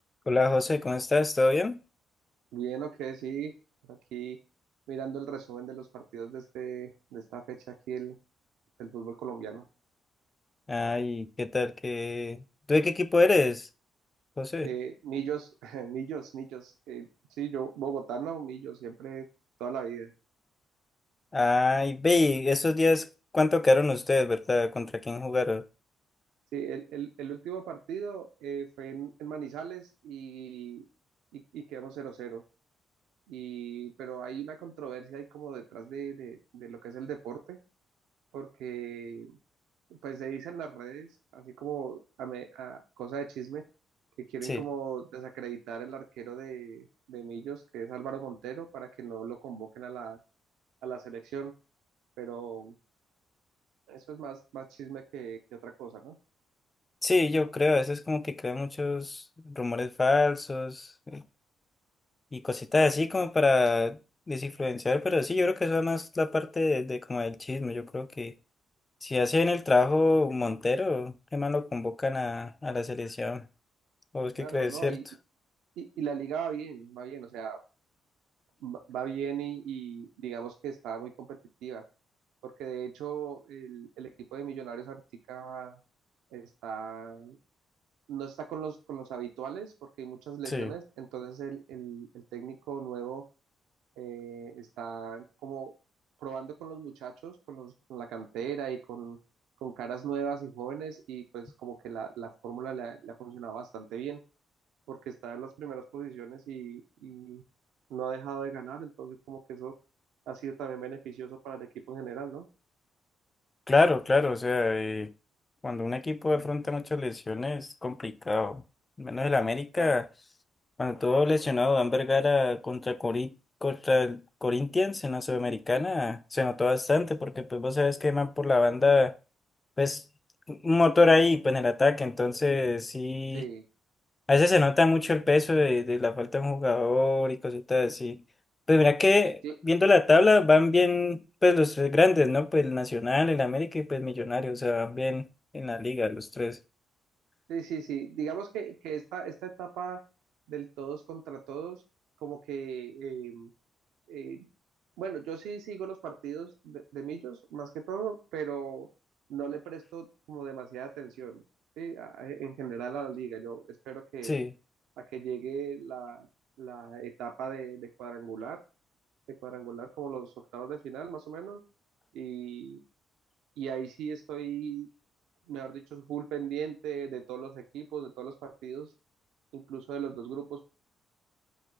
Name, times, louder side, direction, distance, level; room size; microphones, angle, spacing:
voice 1, 0.3-1.8 10.7-13.7 14.4-14.7 21.3-23.1 23.3-25.6 44.5-44.6 57.0-61.2 62.3-64.0 64.3-68.3 69.0-73.4 74.1-75.0 90.5-90.7 113.7-115.1 115.6-118.6 119.0-120.1 120.8-123.3 123.6-129.2 129.8-130.0 130.5-133.4 134.3-138.2 138.7-145.2 145.5-146.6 164.2-164.5, left 3 dB, 25° left, 0.3 m, -25 dB
voice 2, 2.5-3.5 3.9-4.4 4.9-8.2 8.8-9.7 14.6-17.1 17.4-19.3 19.6-20.1 26.5-30.8 31.3-32.4 33.3-37.6 38.3-39.3 39.9-43.6 44.2-50.2 50.8-51.5 52.2-52.7 53.9-56.2 74.4-75.0 75.8-77.6 78.6-81.8 82.4-85.0 85.3-85.8 86.3-87.4 88.1-93.3 94.0-95.7 96.2-99.2 99.6-104.2 104.9-107.4 107.9-109.7 110.3-112.5 119.8-120.0 133.3-133.6 139.4-139.5 147.5-150.0 150.5-151.8 152.2-153.5 154.1-154.5 155.0-158.9 159.3-161.4 161.8-164.3 165.0-166.3 166.6-168.6 169.3-171.6 172.1-172.8 173.6-174.9 175.5-178.9 179.5-180.7, right 8 dB, 90° right, 0.4 m, -38 dB
4.9 x 2.2 x 3.8 m
cardioid pair, 90°, 0 cm